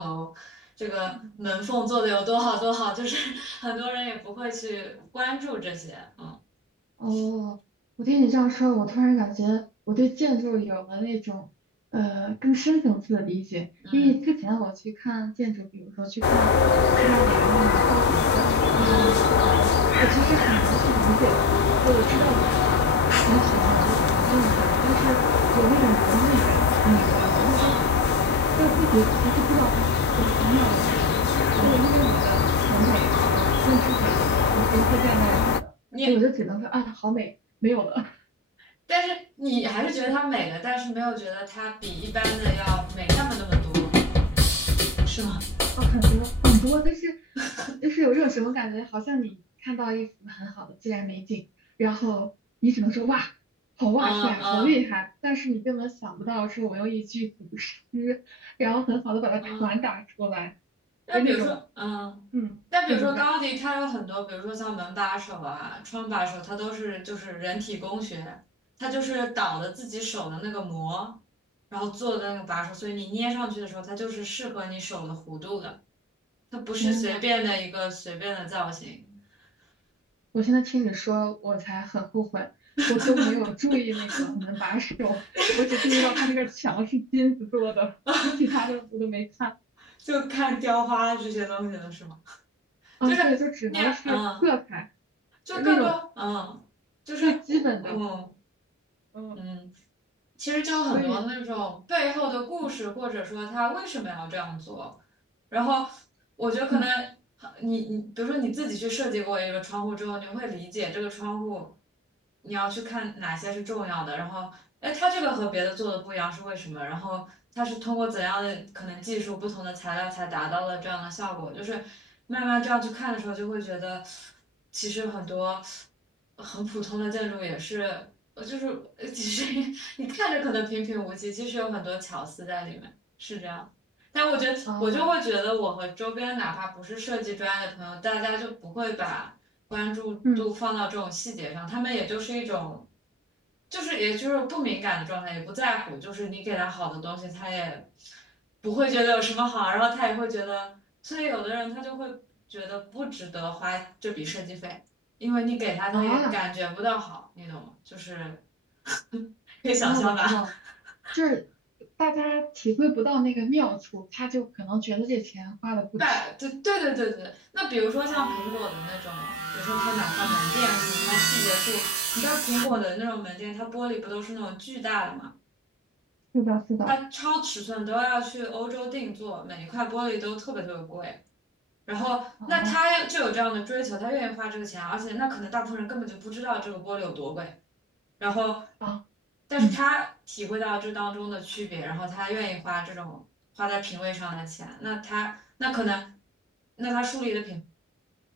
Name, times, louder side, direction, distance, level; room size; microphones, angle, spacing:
voice 1, 0.0-6.4 7.1-7.2 13.8-14.1 18.7-19.8 22.1-22.4 27.6-27.9 31.5-31.9 35.9-36.2 38.6-44.0 45.0-45.5 47.3-47.8 54.0-54.8 59.4-59.7 61.1-62.3 62.7-68.4 68.8-71.2 71.7-75.8 76.5-79.2 82.8-83.4 83.7-84.7 85.1-86.4 88.1-88.7 90.0-92.4 92.8-93.4 93.7-94.4 95.5-96.6 97.1-98.3 99.3-99.8 100.4-105.0 105.5-106.0 106.4-107.1 107.4-111.7 112.4-124.3 124.7-125.8 126.4-128.1 128.4-132.9 133.2-133.7 134.1-139.3 139.7-142.8 143.7-148.2 148.6-150.8 151.0-152.2 152.5-154.8 155.2-158.4 158.8-160.6 161.0-161.2 166.0-175.3 176.9-181.2 181.9-187.5 188.2-188.7 189.5-193.2 193.6-196.1 196.8-197.6, right 1 dB, 20° right, 1.8 m, -30 dB
voice 2, 7.0-7.5 8.0-11.5 11.9-16.5 16.9-18.9 20.0-22.4 22.7-22.8 23.2-25.2 25.5-27.7 28.6-31.1 31.6-35.7 36.1-37.3 37.6-38.2 45.8-47.2 47.8-51.4 51.8-52.3 52.6-53.3 53.8-60.5 61.1-61.5 62.3-62.6 62.9-63.2 76.8-77.2 80.3-82.5 82.9-87.9 88.4-89.5 93.0-94.9 95.5-95.9 97.2-98.0 99.1-99.4 100.9-101.2 106.7-106.8 134.7-135.1 140.2-140.4 155.9-156.4 159.8-160.5 161.1-161.4 162.0-166.2 170.2-170.4 172.7-172.8 176.3-176.9 182.4-182.7 188.8-189.0 189.6-189.7, right 3 dB, 50° right, 0.6 m, -26 dB
sound 1, 16.2-35.6, left 6 dB, 50° left, 0.3 m, -21 dB
sound 2, 41.8-46.9, equal, 15° left, 1.2 m, -23 dB
sound 3, 167.9-172.7, right 5 dB, 80° right, 0.8 m, -28 dB
3.7 x 2.2 x 2.2 m
head